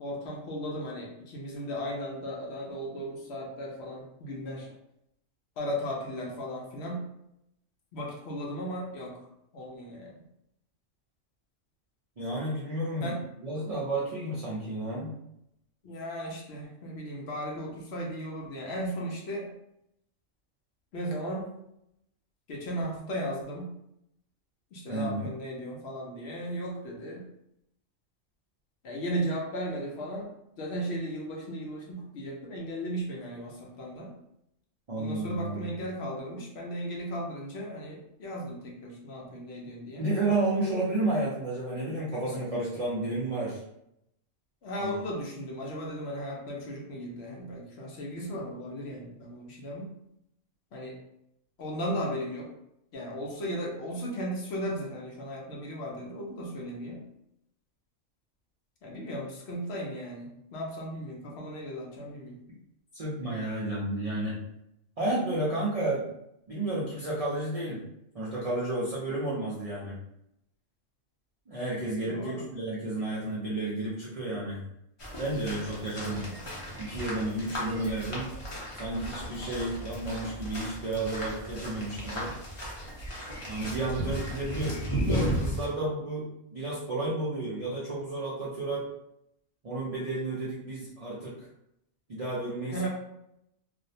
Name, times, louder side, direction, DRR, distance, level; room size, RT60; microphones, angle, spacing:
voice 1, 0.0-4.7 5.6-7.0 7.9-9.3 9.5-10.2 13.0-13.2 15.8-19.5 20.9-21.5 22.5-23.7 24.7-27.2 28.8-34.2 35.0-40.1 44.6-49.9 50.7-51.0 51.6-52.5 52.9-57.0 58.8-62.4 72.0-72.5 76.3-76.4 92.7-92.9, equal, 65° left, -1 dB, 0.8 m, -36 dB
voice 2, 12.2-15.1 24.9-25.3 34.9-35.7 40.0-43.6 44.8-44.9 62.9-64.3 65.0-66.1 66.5-67.8 68.1-70.0 71.5-74.6 75.2-76.3 76.8-78.3 78.7-82.3 83.5-86.3 86.5-88.8 89.6-91.3 92.1-92.8, right 2 dB, 70° right, -6 dB, 0.3 m, -31 dB
sound 1, 75.0-85.7, equal, 30° left, 0.6 m, -35 dB
2.4 x 2.0 x 2.7 m, 0.79 s
omnidirectional pair, 1.3 m